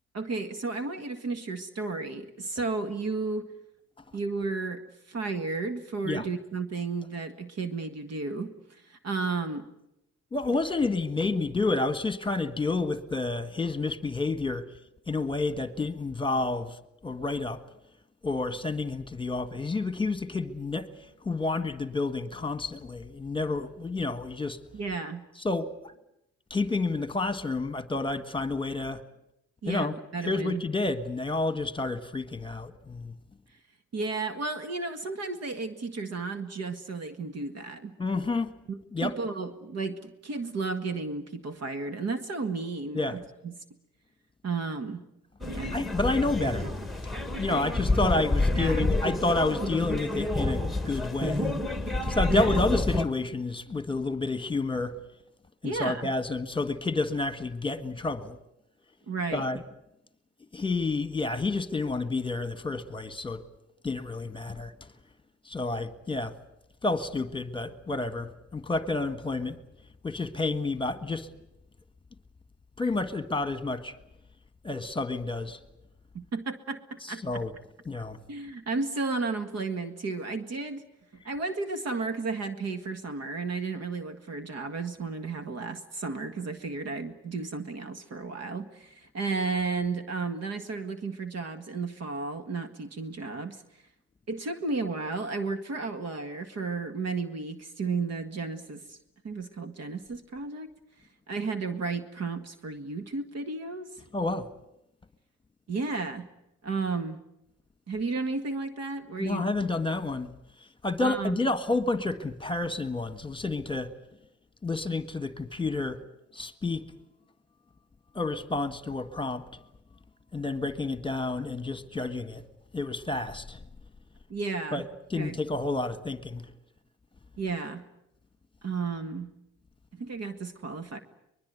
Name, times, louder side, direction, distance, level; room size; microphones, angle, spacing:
voice 1, 0.1-3.5 4.1-9.7 24.7-25.3 29.6-30.6 33.9-37.9 38.7-43.6 44.4-45.0 45.4-45.8 48.5-48.9 52.3-52.6 55.6-56.1 59.1-59.5 76.1-77.4 78.3-80.8 81.1-93.6 94.3-99.0 99.2-100.7 101.3-103.9 105.7-106.3 106.6-107.2 107.9-109.5 111.0-111.4 124.3-124.8 125.2-125.4 127.4-127.8 128.6-129.3 129.9-131.0, right 4 dB, 55° right, 1.9 m, -33 dB
voice 2, 10.3-14.6 15.1-16.8 17.0-17.6 18.2-20.9 21.2-24.6 25.4-25.7 26.5-29.0 29.6-29.9 30.2-33.1 38.0-38.5 38.9-39.1 42.9-43.2 45.7-46.7 47.0-47.1 47.4-51.5 52.0-55.0 55.6-58.4 59.3-59.6 60.5-63.4 63.8-64.7 65.4-66.3 66.8-69.6 70.0-71.3 72.8-73.9 74.6-75.6 77.0-77.5 77.9-78.2 104.1-104.5 109.2-110.3 110.8-113.9 114.6-116.0 116.3-116.8 118.1-119.4 120.3-122.4 122.7-123.6 124.7-124.8 125.1-126.4, left 3 dB, 15° left, 1.7 m, -29 dB
sound 1, 45.4-53.1, left 2 dB, ahead, 1.6 m, -28 dB
23.5 x 21.0 x 9.4 m
cardioid pair, 90°, 30 cm